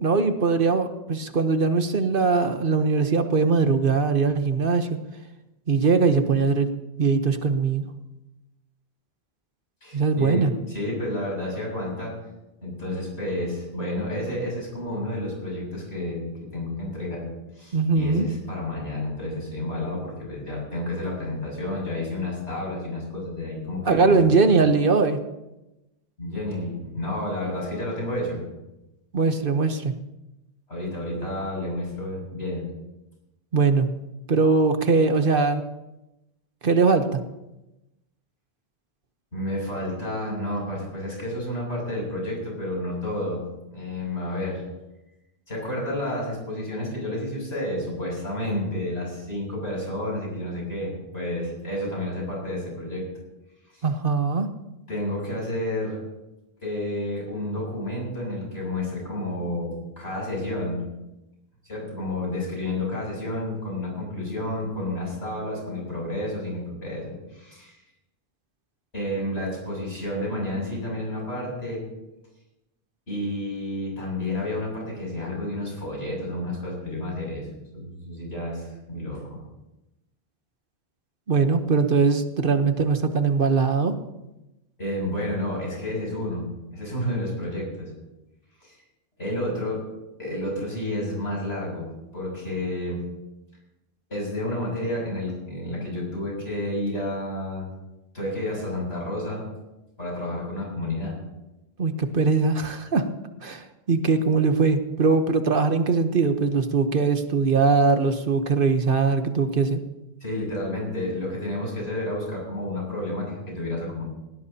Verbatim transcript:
No, y podríamos, pues cuando ya no esté en la, en la universidad puede madrugar, ir al gimnasio y llega y se pone a hacer videitos conmigo. Esa es buena. Sí, sí, pues la verdad sí aguanta. Entonces, pues bueno, ese, ese es como uno de los proyectos que, que tengo que entregar y ese Ujú. es para mañana. Entonces estoy embalado porque pues ya tengo que hacer la presentación, ya hice unas tablas y unas cosas de ahí como que Hágalo en Genial, hoy. Genially. No, la verdad es que ya lo tengo hecho. Muestre, muestre. Ahorita, ahorita le muestro bien. Bueno, pero qué, o sea, ¿qué le falta? Me falta, no, parce, pues es que eso es una parte del proyecto, pero no todo. Em, a ver, ¿se acuerdan las exposiciones que yo les hice a ustedes? Supuestamente, de las cinco personas y que yo no sé qué. Pues eso también hace parte de este proyecto. Ajá. Tengo que hacer eh, un documento en el que muestre como cada sesión, ¿cierto? Como describiendo cada sesión con una conclusión, con unas tablas, con el progreso, sin el progreso. Em, la exposición de mañana en sí también es una parte. Y también había una parte que decía algo de unos folletos o unas cosas, pero yo no voy a hacer eso. Eso, eso sí ya es muy loco. Bueno, pero entonces realmente no está tan embalado. Eh, bueno, no, es que ese es uno. Ese es uno de los proyectos. El otro, el otro sí es más largo, porque es de una materia en, el, en la que yo tuve que ir a, tuve que ir hasta Santa Rosa para trabajar con una comunidad. Uy, qué pereza. ¿Y qué? ¿Cómo le fue? Pero, pero trabajar en qué sentido? Pues los tuvo que estudiar, los tuvo que revisar, ¿qué tuvo que hacer? Sí, literalmente, lo que teníamos que hacer era buscar como una problemática que tuviera Salomón.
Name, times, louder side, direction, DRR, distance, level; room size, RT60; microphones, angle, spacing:
voice 1, 0.0-5.0 5.7-6.7 7.0-7.9 9.9-10.5 17.7-18.2 23.8-25.2 29.1-29.9 33.5-33.9 34.3-35.6 36.6-37.2 53.8-54.5 81.3-83.9 101.8-103.1 103.4-109.8, right 4 dB, 55° right, 8 dB, 1.2 m, -21 dB
voice 2, 9.8-12.1 12.6-17.2 17.6-24.6 26.2-28.4 30.7-32.7 39.3-43.4 43.7-44.7 45.5-53.0 53.7-53.8 54.9-56.0 56.6-60.8 61.7-67.8 68.9-71.8 73.1-77.5 77.7-79.4 84.8-87.9 88.6-88.7 89.2-89.8 90.2-91.9 92.1-93.1 94.1-97.7 98.1-99.4 100.0-101.2 110.2-114.0, left 1 dB, 80° left, -2 dB, 7.3 m, -30 dB
19.5 x 18.5 x 2.9 m, 0.97 s
omnidirectional pair, 1.1 m